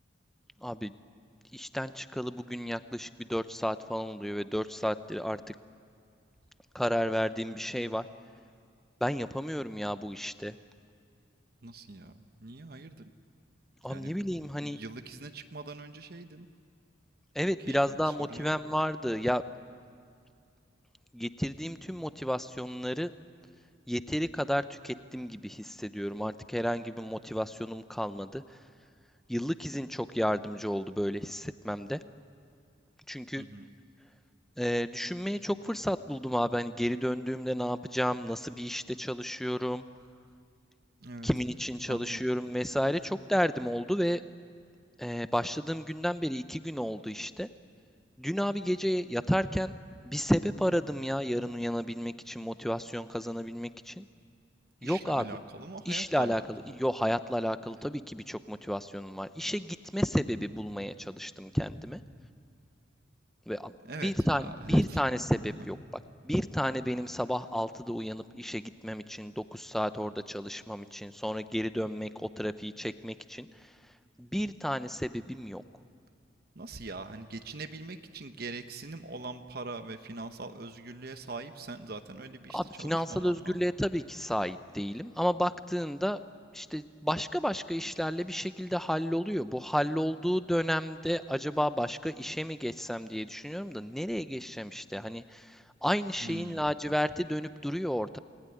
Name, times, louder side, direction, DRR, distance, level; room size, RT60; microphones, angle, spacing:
voice 1, 0.6-0.9 1.5-5.5 6.7-8.1 9.0-10.6 13.8-14.8 17.3-19.4 21.1-23.1 23.9-28.4 29.3-32.0 33.1-33.4 34.6-39.8 41.2-44.2 45.0-47.5 48.2-49.7 50.0-54.1 54.8-55.4 55.8-62.0 63.5-65.8 66.2-73.5 74.2-75.6 82.5-86.2 86.5-98.2, equal, ahead, 11 dB, 0.6 m, -32 dB
voice 2, 11.6-13.1 13.9-14.2 14.6-16.5 17.7-18.5 33.3-33.6 41.0-41.3 41.9-42.2 54.8-56.4 63.8-64.8 76.5-83.6 96.2-96.6, right 3 dB, 50° right, 8 dB, 1.1 m, -42 dB
28.5 x 19.5 x 9.9 m, 2.3 s
head